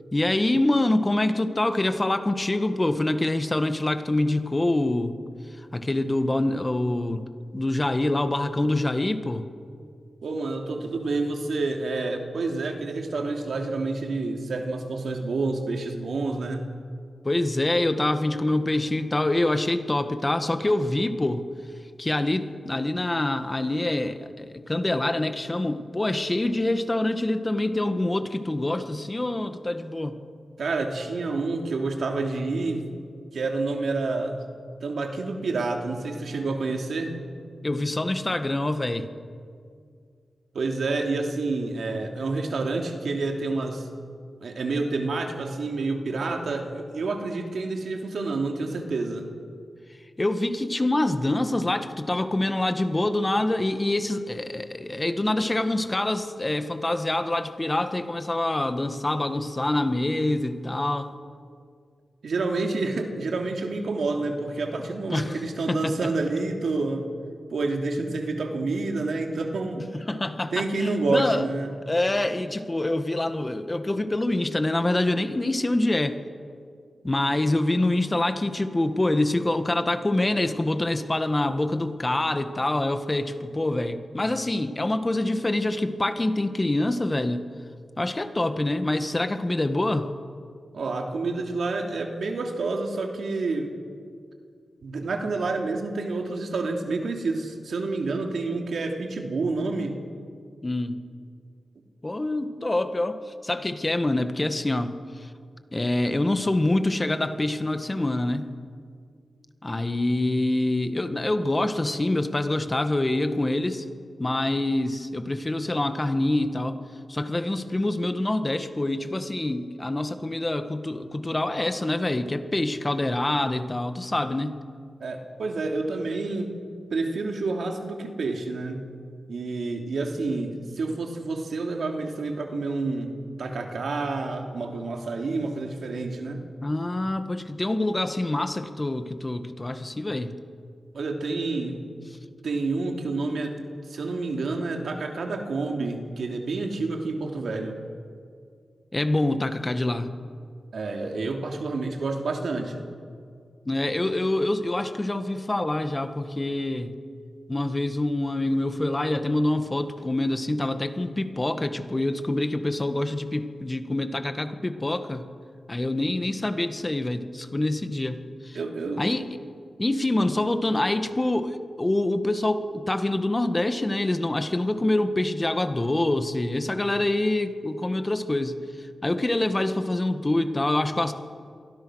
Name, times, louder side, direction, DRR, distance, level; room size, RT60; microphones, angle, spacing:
voice 1, 0.1-5.1 5.7-7.2 7.5-9.5 17.2-21.5 22.0-30.2 37.6-39.1 50.2-61.1 65.1-65.4 65.7-66.0 69.9-71.5 71.8-76.2 77.0-87.4 88.0-90.1 100.6-101.0 102.0-105.3 105.7-108.5 109.6-113.9 114.2-116.8 117.1-124.6 136.6-140.4 148.9-150.2 153.7-156.9 157.5-165.3 165.7-168.6 169.0-169.5 169.8-178.6 179.0-181.1, left 1 dB, 25° left, 8 dB, 1.7 m, -26 dB
voice 2, 10.2-16.6 30.6-32.9 33.3-34.4 34.8-37.1 40.5-43.9 44.4-49.3 62.2-67.0 67.5-69.9 70.5-71.7 90.7-93.7 94.8-100.0 125.0-126.5 126.9-128.8 129.3-133.1 133.4-136.4 140.9-141.8 142.4-143.5 143.9-147.8 150.7-152.8 168.5-169.0, right 3 dB, 80° right, 3 dB, 3.0 m, -28 dB
28.5 x 23.0 x 6.4 m, 2.2 s
cardioid pair, 75°, 0 cm